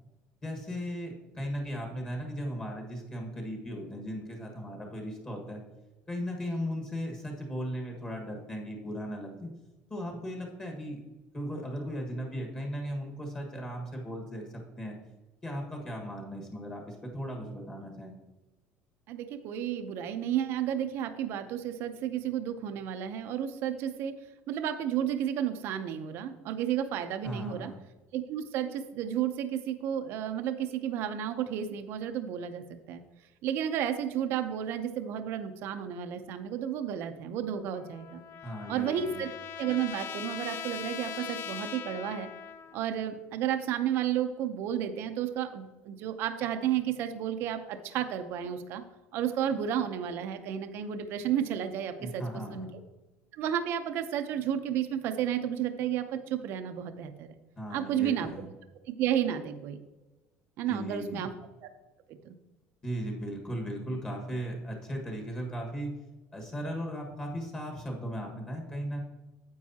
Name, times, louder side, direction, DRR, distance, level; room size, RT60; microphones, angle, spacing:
voice 1, 0.4-5.6 6.1-9.5 9.9-11.0 11.3-14.9 15.4-18.1 27.2-27.8 38.4-39.2 52.0-52.7 57.6-58.5 60.7-61.3 62.8-65.9 66.3-69.0, equal, 15° left, 0 dB, 1.6 m, -37 dB
voice 2, 19.1-24.1 24.5-27.7 28.1-33.0 33.4-38.2 38.7-39.3 39.6-42.3 42.7-48.8 49.1-52.2 52.5-52.7 53.3-57.3 57.7-58.3 59.0-59.8 60.6-61.3 61.6-61.7 62.1-62.4, right 9 dB, 55° right, 8 dB, 0.7 m, -32 dB
Trumpet, 37.7-42.9, left 8 dB, 45° left, 0.4 m, -41 dB
9.4 x 8.3 x 2.8 m, 1.1 s
cardioid pair, 165°, 5 cm